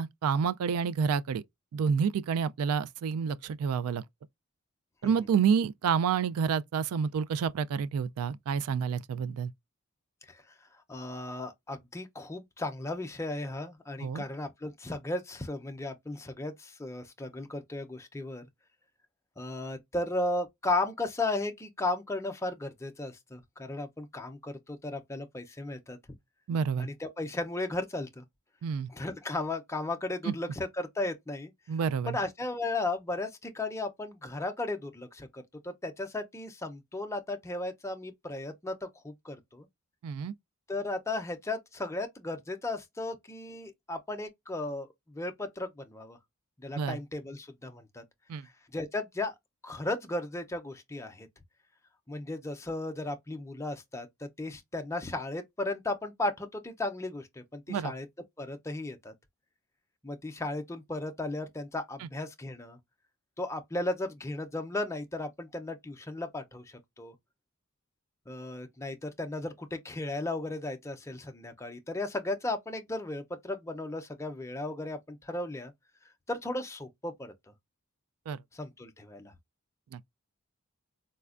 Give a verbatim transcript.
कामाकडे आणि घराकडे दोन्ही ठिकाणी आपल्याला सेम लक्ष ठेवावं लागतं. तर मग हं. तुम्ही कामा आणि घराचा समतोल कशाप्रकारे ठेवता? काय सांगाल याच्याबद्दल? अ, अगदी खूप चांगला विषय आहे हा आणि हो. कारण आपलं सगळ्याच म्हणजे आपण सगळ्याच अ, स्ट्रगल करतो या गोष्टीवर. अ, तर अ, काम कसं आहे, की काम करणं फार गरजेचं असतं. कारण आपण काम करतो तर आपल्याला पैसे मिळतात बरोबर. आणि त्या पैशांमुळे घर चालतं. हं. तर कामा कामाकडे दुर्लक्ष करता येत नाही. पण बरोबर. अशा वेळेला बऱ्याच ठिकाणी आपण घराकडे दुर्लक्ष करतो. तर त्याच्यासाठी समतोल आता ठेवायचा मी प्रयत्न तर खूप करतो. हं. तर आता ह्याच्यात सगळ्यात गरजेचं असतं, की आपण एक अ, वेळपत्रक बनवावं. ज्याला बरं. टाईम टेबल सुद्धा म्हणतात. हं. ज्याच्यात ज्या खरंच गरजेच्या गोष्टी आहेत. म्हणजे जसं जर आपली मुलं असतात, तर ते श- त्यांना शाळेपर्यंत आपण पाठवतो ती चांगली गोष्ट आहे. पण ती बरोबर. शाळेतनं परतही येतात. मग ती शाळेतून परत आल्यावर त्यांचा हं. अभ्यास घेणं, तो आपल्याला जर घेणं जमलं नाही, तर आपण त्यांना ट्युशनला पाठवू शकतो. अ, नाहीतर त्यांना जर कुठे खेळायला वगैरे जायचं असेल संध्याकाळी, तर या सगळ्याचं आपण एक जर वेळपत्रक बनवलं, सगळ्या वेळा वगैरे आपण ठरवल्या, तर थोडं सोपं पडतं बरोबर. समतोल ठेवायला. नक्की.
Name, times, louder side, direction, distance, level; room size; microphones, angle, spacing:
voice 1, 0.0-1.4 1.7-4.0 5.0-9.5 14.0-14.2 26.5-26.9 28.6-28.9 30.3-30.4 31.7-32.2 40.0-40.3 46.7-47.0 48.3-48.5 57.7-57.9 78.3-78.4 79.9-80.0, right 6 dB, 85° right, 0.3 m, -29 dB
voice 2, 10.9-18.4 19.4-26.0 26.8-28.2 28.9-31.5 32.1-39.7 40.7-46.2 46.6-48.0 48.7-49.3 49.6-51.3 52.1-58.1 58.4-59.1 60.0-62.8 63.4-67.1 68.3-75.7 76.3-77.3 78.5-79.3, left 2 dB, 15° left, 0.5 m, -35 dB
4.2 x 2.1 x 2.4 m
head